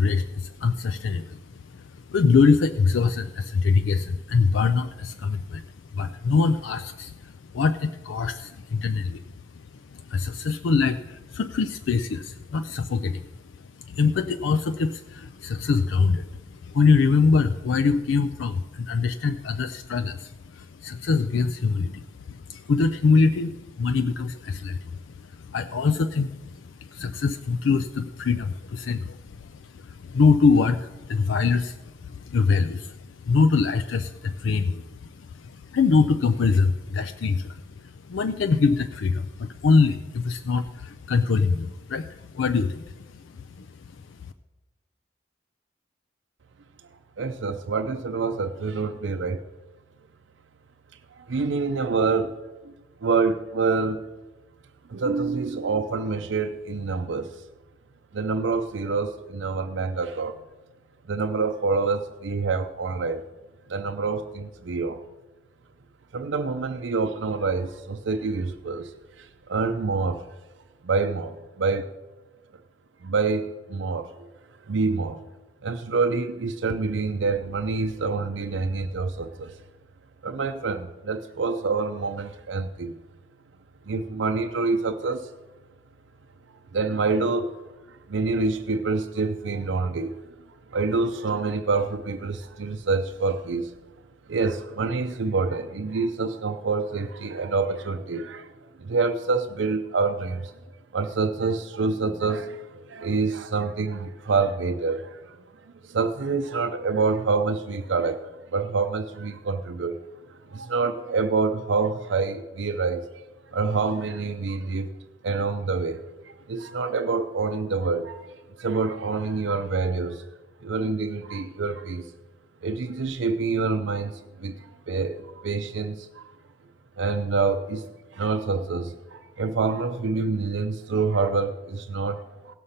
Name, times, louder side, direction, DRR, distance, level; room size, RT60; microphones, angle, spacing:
voice 1, 0.0-5.6 5.9-44.3, left 4 dB, 85° left, 9 dB, 0.4 m, -24 dB
voice 2, 47.2-49.4 51.1-52.3 52.6-52.7 53.0-54.0 54.9-57.4 58.1-60.4 61.1-63.2 63.7-65.0 66.1-70.2 70.8-72.0 73.0-74.3 74.7-75.2 75.6-79.6 80.2-83.0 83.8-85.3 86.5-87.6 87.9-90.1 90.7-93.7 94.3-100.6 100.9-105.4 105.6-110.0 110.3-113.1 113.5-114.9 115.2-120.3 120.6-122.1 122.6-126.3 127.0-127.9 128.1-132.5, right 4 dB, 85° right, 6 dB, 0.5 m, -27 dB
17.0 x 6.6 x 5.6 m, 1.2 s
head